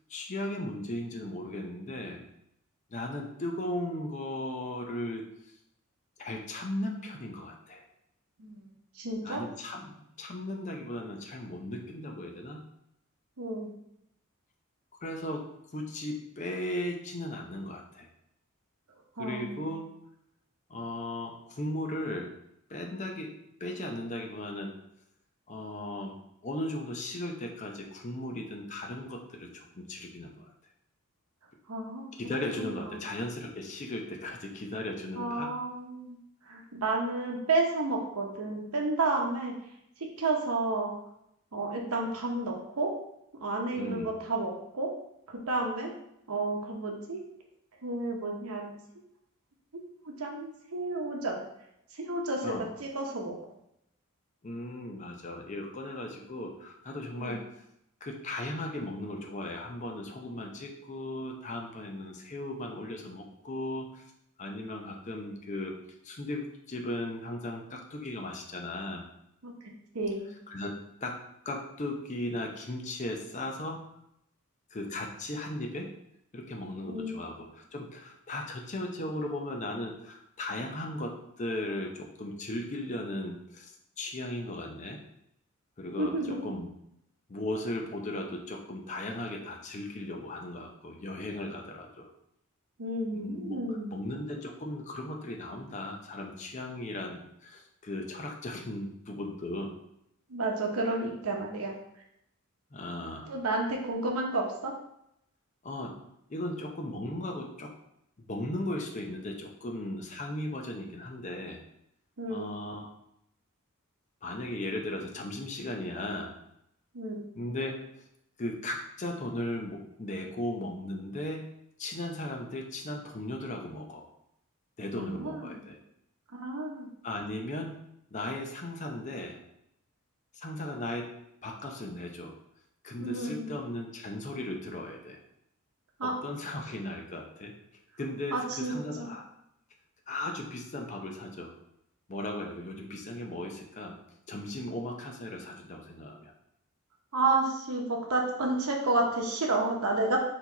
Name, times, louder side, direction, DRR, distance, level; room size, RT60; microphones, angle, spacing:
voice 1, 0.1-2.2 2.9-5.2 6.2-7.8 9.2-12.6 15.0-15.5 15.7-18.1 19.2-19.8 20.7-22.3 22.7-23.3 23.6-24.7 25.5-26.2 26.4-30.5 32.2-35.5 43.8-44.1 52.4-52.7 54.4-57.4 58.0-64.0 64.4-65.8 66.0-69.0 70.5-70.7 71.0-71.2 71.5-73.9 74.7-75.9 76.3-85.0 85.8-86.7 87.3-92.1 93.1-99.7 102.7-103.3 105.6-105.9 106.3-107.7 108.3-111.6 112.3-112.9 114.2-116.3 117.4-117.8 118.4-121.4 121.8-124.0 124.8-125.8 127.0-127.7 128.1-129.4 130.3-131.1 131.4-132.3 132.8-135.2 136.0-137.5 138.0-139.2 140.1-141.5 142.1-143.9 144.3-146.3, left 1 dB, 35° left, 1 dB, 0.6 m, -37 dB
voice 2, 9.0-9.4 13.4-13.7 19.2-19.6 31.7-32.7 35.2-36.2 36.5-39.5 40.2-40.9 41.5-42.9 43.4-44.9 45.3-45.9 46.3-47.2 47.8-48.7 50.0-51.4 52.0-53.3 57.2-57.4 69.4-69.5 69.9-70.3 76.9-77.2 86.0-86.5 92.8-94.0 100.3-101.7 103.3-104.7 112.2-112.5 116.9-117.3 125.0-125.6 126.3-126.9 133.0-133.5 136.0-136.1 138.3-139.1 147.1-150.2, right 2 dB, 85° right, 1 dB, 0.8 m, -31 dB
4.6 x 2.8 x 3.9 m, 0.77 s
head